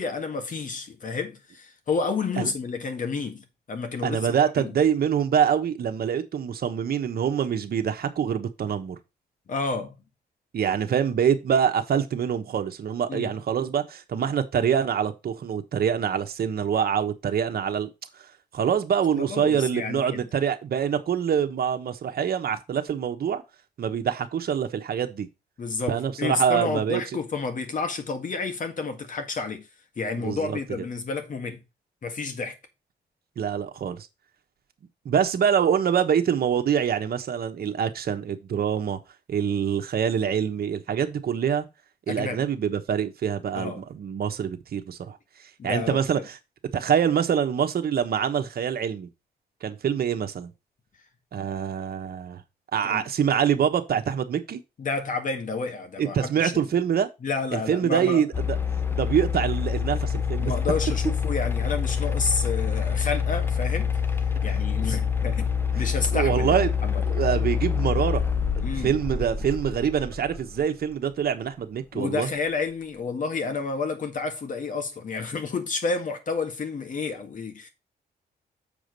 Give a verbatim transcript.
انا ما فيش فاهم. هو اول انا موسم اللي كان جميل لما كانوا أنا لسه بدات طالعين. اتضايق منهم بقى قوي لما لقيتهم مصممين ان هم مش بيضحكوا غير بالتنمر. اه. يعني فاهم، بقيت بقى قفلت منهم خالص ان هم مم. يعني خلاص بقى. طب ما احنا اتريقنا على التخن واتريقنا على السنه الواقعه واتريقنا على ال... خلاص بقى، والقصير خلاص اللي بنقعد يعني. نتريق بقينا كل م- مسرحيه مع اختلاف الموضوع ما بيضحكوش الا في الحاجات دي. فانا بالظبط بصراحه بيصطنعوا ما بقتش. الضحك فما بيطلعش طبيعي فانت ما بتضحكش عليه. يعني الموضوع بالظبط بيبقى كده. بالنسبه لك ممل. مفيش ضحك. لا لا خالص. بس بقى لو قلنا بقى بقيه المواضيع، يعني مثلا الاكشن، الدراما، الخيال العلمي، الحاجات دي كلها اجنبي. الاجنبي بيبقى فارق فيها بقى الم- اه. المصري بكتير بصراحه. يعني انت ده مثلا بجد. تخيل مثلا المصري لما عمل خيال علمي، كان فيلم ايه مثلا؟ آه... ع- كان سيما علي بابا بتاعت احمد مكي. ده تعبان، ده وقع، ده ما انت حدش سمعته شافه. الفيلم ده؟ لا لا لا الفيلم ما ده ي... ما ده, ده بيقطع ال- النفس الفيلم ما ده. اقدرش اشوفه. يعني انا مش ناقص آه، خنقه فاهم يعني. مش هستحمل والله عامه. بيجيب مرارة. امم. الفيلم ده فيلم غريب، انا مش عارف ازاي الفيلم ده طلع من احمد مكي وده والله. خيال علمي والله. انا ما ولا كنت عارفه ده ايه اصلا يعني. ما كنتش فاهم محتوى الفيلم ايه او ايه.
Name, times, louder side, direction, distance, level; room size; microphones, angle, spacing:
voice 1, 0.0-4.2 4.6-4.7 9.5-9.9 13.1-13.3 19.1-20.2 25.6-29.7 30.0-31.6 32.0-32.6 42.1-42.4 43.5-43.8 45.6-46.3 52.8-53.1 54.8-56.6 57.2-58.2 60.4-63.9 64.4-65.5 65.8-67.3 68.6-69.0 71.9-77.7, left 4 dB, 50° left, 1.9 m, -30 dB
voice 2, 4.0-9.0 10.5-17.9 18.5-23.4 23.8-25.3 25.9-27.0 30.2-30.6 33.4-34.1 35.0-39.0 39.3-41.7 42.1-45.2 45.6-46.4 46.7-49.1 49.6-50.5 51.3-52.4 52.7-54.6 56.0-57.1 57.5-58.6 58.9-60.5 66.1-66.7 67.1-68.2 68.6-72.3, right 8 dB, 65° right, 1.2 m, -25 dB
sound 1, 58.3-70.6, left 7 dB, 15° left, 0.9 m, -26 dB
7.2 x 5.0 x 5.3 m
cardioid pair, 100°, 17 cm